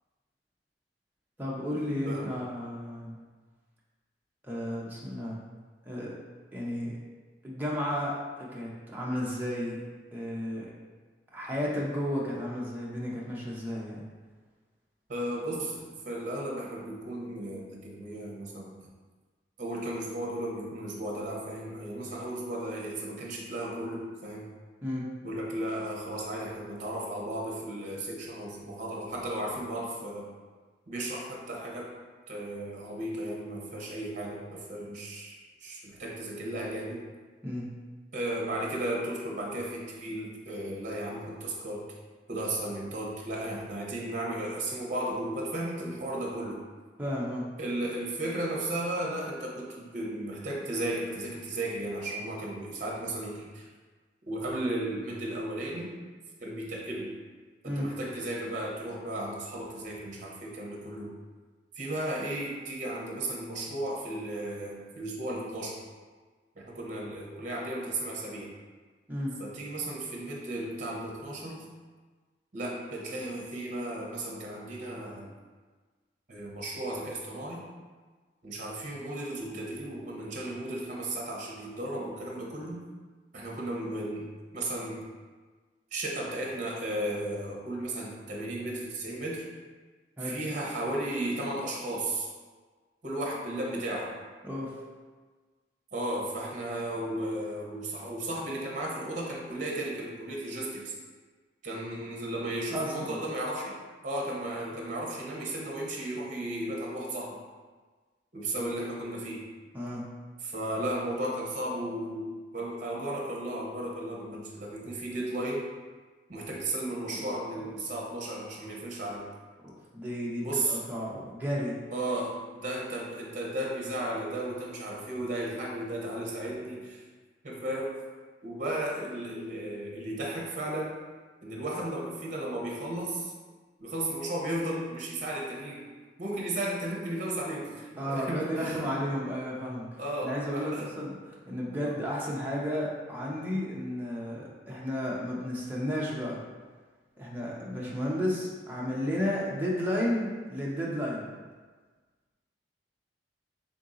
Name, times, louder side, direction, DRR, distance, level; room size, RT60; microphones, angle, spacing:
voice 1, 1.4-3.2 4.4-5.4 5.8-6.1 6.5-6.9 7.4-9.8 10.1-10.7 11.3-14.0 24.8-25.1 37.4-37.7 47.0-47.5 57.6-57.9 69.1-69.3 90.2-90.4 94.4-94.8 102.7-103.2 108.6-108.7 109.7-110.1 117.1-117.2 117.6-117.7 119.6-121.8 138.0-141.2 141.5-146.4 147.2-151.3, equal, 10° right, -5 dB, 0.6 m, -33 dB
voice 2, 15.1-18.7 19.6-24.4 25.2-30.3 30.9-31.9 32.3-37.0 38.1-41.8 42.3-46.6 47.6-53.6 54.3-56.0 56.4-57.1 57.6-61.1 61.8-65.8 66.6-68.5 69.4-71.6 72.5-75.3 76.3-77.6 78.4-82.8 83.3-84.3 84.5-85.0 85.9-89.4 90.2-92.3 93.0-94.1 95.9-100.9 101.6-107.4 108.3-109.4 110.4-112.3 112.5-115.6 116.3-119.2 120.4-120.8 121.9-127.0 127.4-127.9 128.4-130.9 131.4-133.3 133.8-135.8 136.2-138.9 140.0-140.8 141.8-142.0, right 1 dB, 45° right, -2 dB, 0.8 m, -35 dB
3.8 x 2.7 x 3.7 m, 1.4 s
head